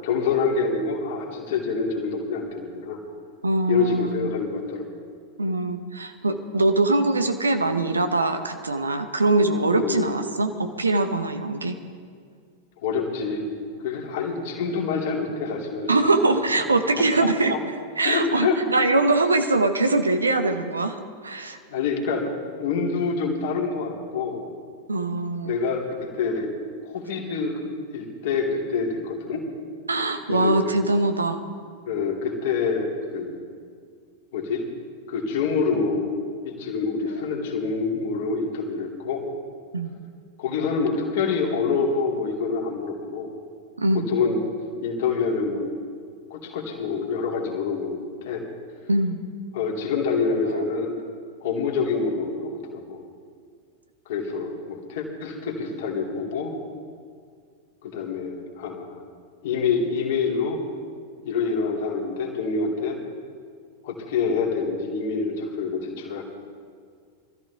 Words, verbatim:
겸손한 게 아니고 아 진짜 쟤는 정덕이 안 되는구나 이런 식으로 음. 생각하는 것 같더라고요. 음. 그 너도 한국에서 꽤 많이 일하다 갔잖아. 그런 게 좀 어렵진 음. 않았어? 어필하거나 이런 게? 어렵지. 그래서 아니 지금도 말 잘 못해 사실은. 어떻게 해야 돼? 어, 나 이런 거 하고 있어 막 계속 얘기해야 되는 거야? 아니 그러니까 운도 좀 따른 것 같고 어. 내가 그때 코비드일 때 그때 됐거든. 와 그, 대단하다. 어, 그때 그 뭐지 그 줌으로 이 지금 우리 하는 줌으로 인터뷰를 했고 음. 거기서는 뭐 특별히 어려워 보이거나 안 물어보고 음. 보통은 인터뷰하면 꼬치꼬치고 여러 가지 물어보는데 음. 어, 지금 다니는 회사는 업무적인 거 물어보더라고. 그래서 뭐 텍스트 비슷하게 보고 그 다음에 아, 이메일, 이메일로 이러이러한 사람인데 동료한테 어떻게 해야 되는지 이메일을 작성해서 제출하고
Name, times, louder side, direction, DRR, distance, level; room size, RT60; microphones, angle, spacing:
voice 1, 0.0-3.0 3.7-4.9 9.7-10.1 12.8-13.5 13.8-15.9 18.0-18.6 21.7-22.3 22.6-24.5 25.4-26.5 26.8-27.5 27.9-29.4 30.3-30.6 31.9-33.4 34.3-34.6 35.1-36.1 36.4-39.3 40.4-43.3 43.9-44.4 44.8-45.7 46.3-48.5 49.5-51.0 51.4-53.1 54.1-56.5 57.8-59.0 59.4-60.6 61.2-63.0 63.8-66.2, left 5 dB, 55° left, 0 dB, 2.6 m, -26 dB
voice 2, 3.4-4.3 5.4-11.7 15.9-17.5 18.0-21.0 21.2-21.6 24.9-25.5 29.9-31.4 39.7-39.9 43.8-44.1 48.9-49.2 50.5-50.6, right 2 dB, 80° right, 7 dB, 0.8 m, -22 dB
21.5 x 14.0 x 3.5 m, 2.1 s
figure-of-eight pair, 90°, 0 cm